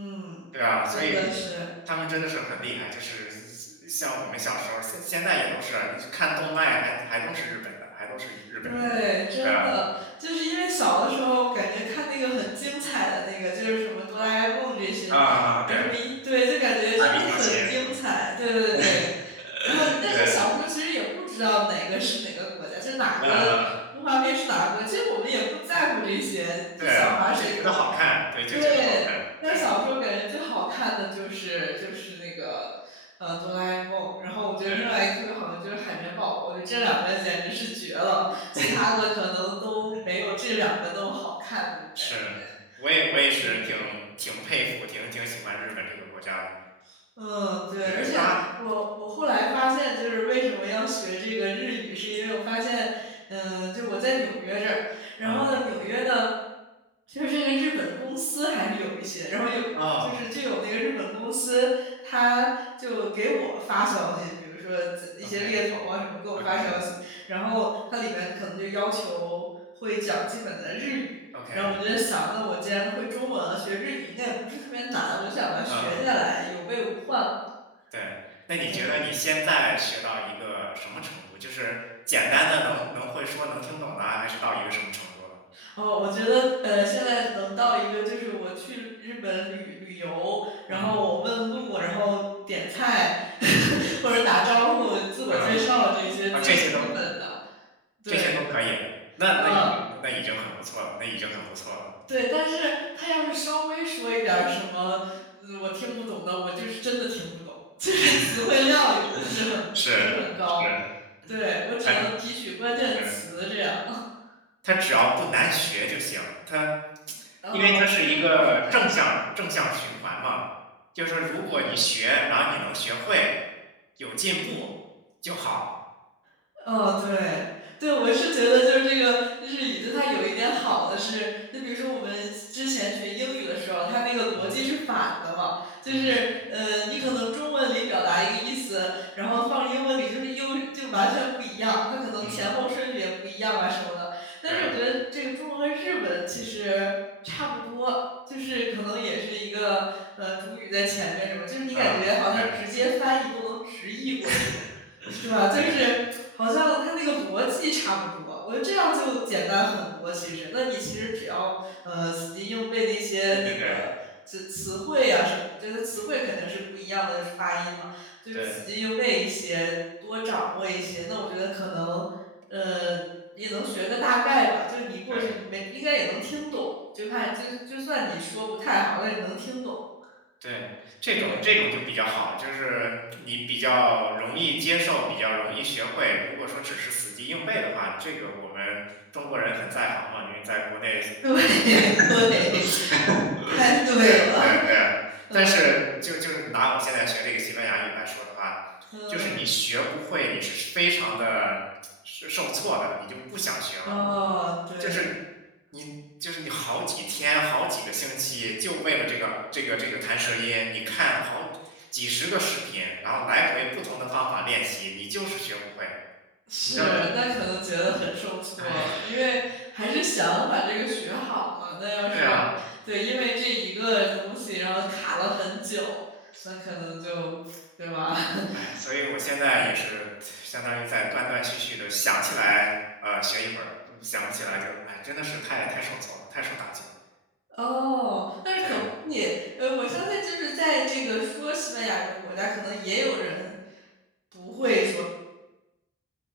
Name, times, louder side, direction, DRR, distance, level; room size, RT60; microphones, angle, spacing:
voice 1, 0.0-0.4 0.9-1.7 8.3-9.8 10.2-15.4 15.7-19.3 19.6-23.5 23.9-28.0 28.5-29.1 29.4-42.8 43.4-43.6 47.2-48.2 48.6-56.3 57.1-59.7 60.0-64.9 65.1-69.4 69.8-71.2 71.5-77.5 78.7-79.0 85.5-97.3 98.0-98.4 99.4-99.7 102.1-107.5 107.8-110.6 111.3-114.0 117.4-118.2 118.5-118.8 121.4-121.8 124.4-124.6 126.6-146.9 147.2-148.0 148.3-154.4 155.2-163.9 164.3-169.7 170.0-172.0 172.5-173.0 173.4-179.8 181.2-181.5 191.2-193.0 193.5-194.8 195.3-195.7 198.9-199.4 203.8-205.1 216.5-222.4 222.9-226.0 226.4-227.4 227.8-228.8 237.6-243.6 244.3-245.0, right 1 dB, 90° right, -6 dB, 2.2 m, -27 dB
voice 2, 0.5-1.2 1.9-8.7 9.4-9.7 15.1-15.9 17.0-17.9 18.7-19.1 19.4-20.3 23.2-23.7 26.8-27.1 27.4-29.2 29.5-29.6 34.7-34.9 38.5-38.8 42.0-42.3 42.8-46.5 47.8-48.3 55.2-55.5 59.7-60.1 65.4-65.6 66.3-66.7 71.3-71.7 75.7-75.9 77.9-78.1 78.5-81.7 82.1-85.3 90.7-90.9 95.3-95.5 96.3-96.9 98.1-98.9 99.2-101.9 108.0-108.5 108.8-110.1 110.6-110.8 111.2-111.3 111.8-112.0 112.9-113.1 114.6-116.7 117.5-120.4 120.9-123.3 124.0-124.7 125.2-125.6 135.9-136.1 142.2-142.4 144.5-144.7 151.7-152.0 152.3-152.5 154.2-154.7 155.0-155.7 163.3-163.8 168.3-168.6 175.1-175.3 180.4-188.8 189.1-191.1 191.7-198.5 199.1-201.6 202.0-204.0 204.8-205.1 205.7-205.9 206.2-215.9 216.7-216.9 218.6-219.3 222.1-222.5 226.3-226.5 228.5-232.7 233.0-236.9 238.6-238.8, right 2 dB, 70° right, -4 dB, 2.9 m, -26 dB
16.5 x 6.2 x 3.1 m, 0.97 s
head